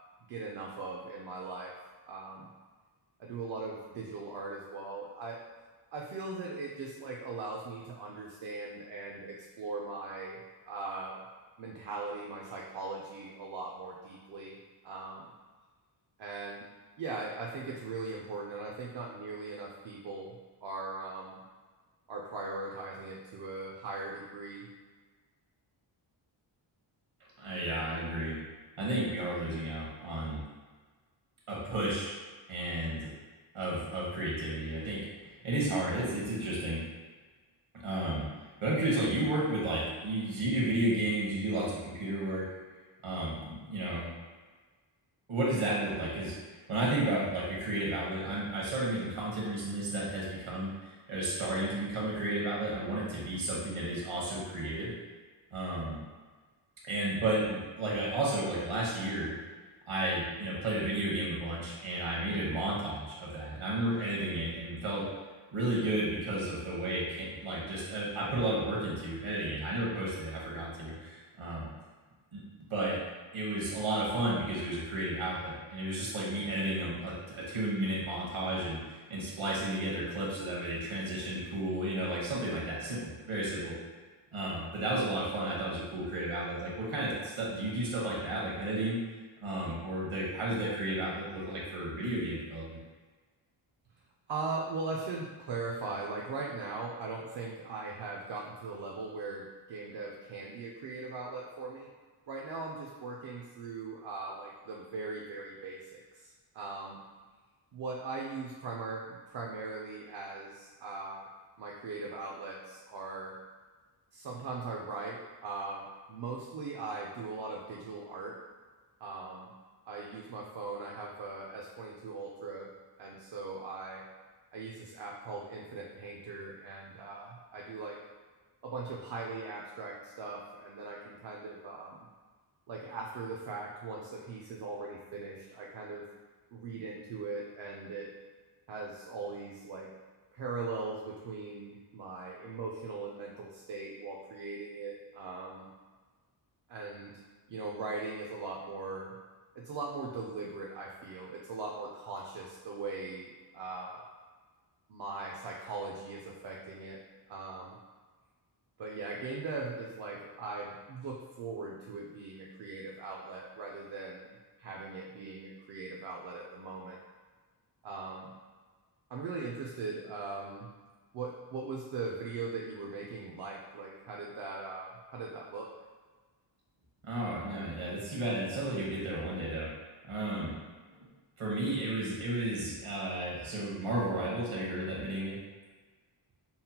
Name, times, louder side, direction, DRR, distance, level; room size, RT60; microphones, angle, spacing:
voice 1, 0.3-1.7 2.1-2.5 3.2-5.4 5.9-10.4 10.7-11.2 11.6-14.6 14.8-15.3 16.2-16.7 17.0-21.4 22.1-24.7 94.3-101.9 102.3-107.0 107.7-111.3 111.6-113.3 114.1-118.4 119.0-119.5 119.9-122.7 123.0-124.0 124.5-128.0 128.6-132.0 132.7-136.0 136.5-138.1 138.7-139.9 140.3-145.7 146.7-147.1 147.5-149.1 149.6-154.0 154.9-157.0 157.3-157.8 158.8-167.0 167.8-168.3 169.1-170.7 171.1-175.7, right 3 dB, 60° right, -2 dB, 0.5 m, -40 dB
voice 2, 27.4-28.3 28.8-30.4 31.5-32.2 32.5-33.1 33.5-36.8 37.8-38.2 38.6-42.5 43.0-44.1 45.3-46.3 46.7-54.9 55.5-56.0 56.8-59.3 59.9-65.0 65.5-71.7 72.3-72.4 72.7-73.0 73.3-83.7 84.3-89.0 89.4-92.8 177.0-179.7 180.1-180.5 181.4-185.4, right 1 dB, 75° right, -5 dB, 1.2 m, -33 dB
5.5 x 2.1 x 2.8 m, 1.4 s
wide cardioid pair, 150°, 49 cm